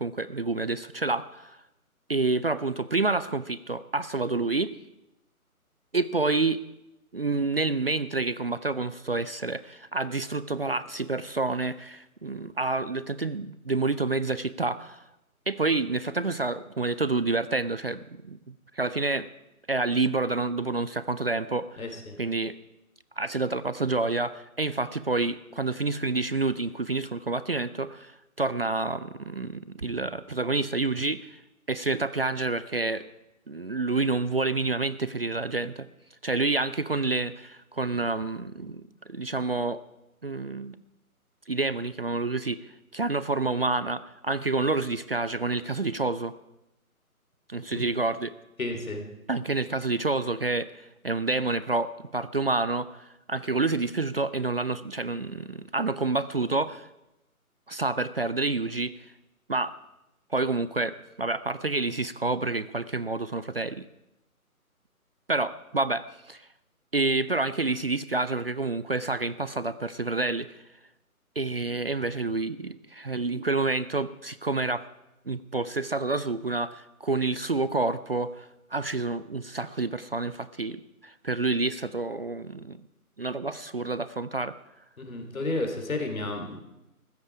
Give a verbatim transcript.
comunque Megumi adesso ce l'ha, e però appunto prima l'ha sconfitto, ha salvato lui, e poi nel mentre che combatteva con questo essere ha distrutto palazzi, persone, ha letteralmente demolito mezza città, e poi nel frattempo sta, come hai detto tu, divertendo, cioè perché alla fine era libero da non, dopo non so quanto tempo, eh sì. quindi si è data la pazza gioia, e infatti poi quando finiscono i dieci minuti in cui finiscono il combattimento torna mh, il protagonista Yuji e si mette a piangere perché lui non vuole minimamente ferire la gente, cioè lui anche con le con um, diciamo um, i demoni, chiamiamolo così, che hanno forma umana, anche con loro si dispiace, come nel caso di Choso, non so se ti ricordi, sì, sì. anche nel caso di Choso che è un demone però in parte umano, anche con lui si è dispiaciuto e non l'hanno, cioè non, hanno combattuto, sta per perdere Yuji, ma poi comunque, vabbè, a parte che lì si scopre che in qualche modo sono fratelli, però vabbè, e però anche lì si dispiace perché comunque sa che in passato ha perso i fratelli, e, e invece lui in quel momento, siccome era impossessato da Sukuna, con il suo corpo ha ucciso un sacco di persone, infatti per lui lì è stato una roba assurda da affrontare. Mm-hmm. Devo dire che questa serie mi ha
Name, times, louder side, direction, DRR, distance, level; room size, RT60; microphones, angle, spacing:
voice 1, 0.0-1.6 2.1-4.8 5.9-6.6 7.1-15.0 15.5-19.3 19.7-21.8 22.2-22.6 23.2-31.4 31.7-33.0 33.5-35.9 36.2-38.8 39.1-39.8 40.2-40.8 41.5-42.6 42.9-46.3 47.5-48.3 49.3-56.9 57.7-59.0 59.5-59.7 60.3-63.8 65.3-66.4 66.9-70.6 71.4-74.8 75.3-82.8 83.2-84.5, right 3 dB, 45° right, 15 dB, 0.4 m, -28 dB
voice 2, 21.8-22.2 47.8-47.9 48.6-49.0 85.0-86.6, left 2 dB, 70° left, 5 dB, 3.6 m, -32 dB
16.0 x 14.0 x 4.7 m, 0.91 s
figure-of-eight pair, 150°, 44 cm